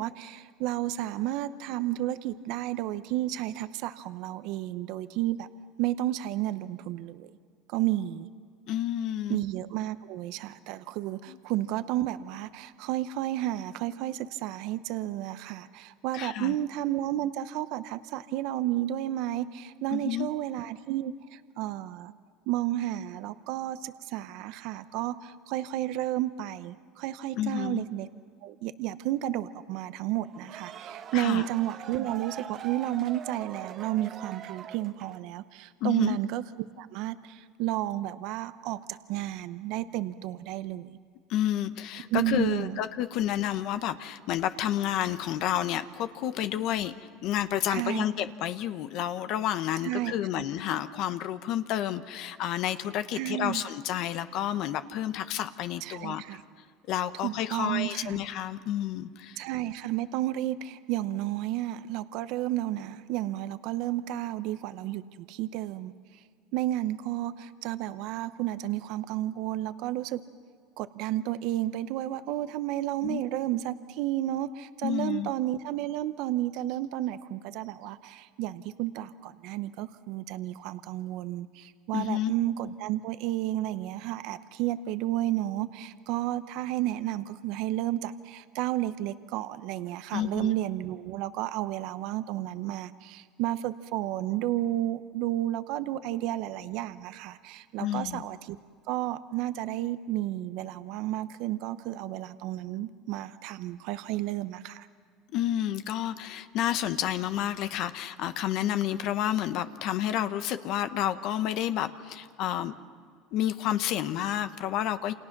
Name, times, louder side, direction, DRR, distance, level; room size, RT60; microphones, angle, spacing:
voice 1, 0.0-5.5 5.8-7.3 7.7-8.3 9.3-22.1 22.5-28.1 28.4-36.4 36.8-41.0 42.1-42.8 47.7-48.0 49.8-50.4 53.1-53.6 55.8-56.4 57.2-58.2 59.4-65.9 66.5-70.2 70.8-98.6 98.9-104.9, right 14 dB, 65° right, 12 dB, 0.8 m, -32 dB
voice 2, 8.7-9.4 11.3-11.4 16.1-16.5 19.9-20.3 27.3-27.8 31.1-31.4 35.8-36.2 41.3-46.9 47.2-56.4 56.9-59.5 73.0-73.2 74.8-75.3 81.9-82.3 90.1-90.5 97.8-98.2 105.3-112.7 113.3-115.1, left 11 dB, 60° left, 11 dB, 1.0 m, -30 dB
sound 1, 30.3-35.3, right 9 dB, 40° right, 1.2 m, -43 dB
29.0 x 27.0 x 6.0 m, 2.1 s
supercardioid pair, 130°, 0 cm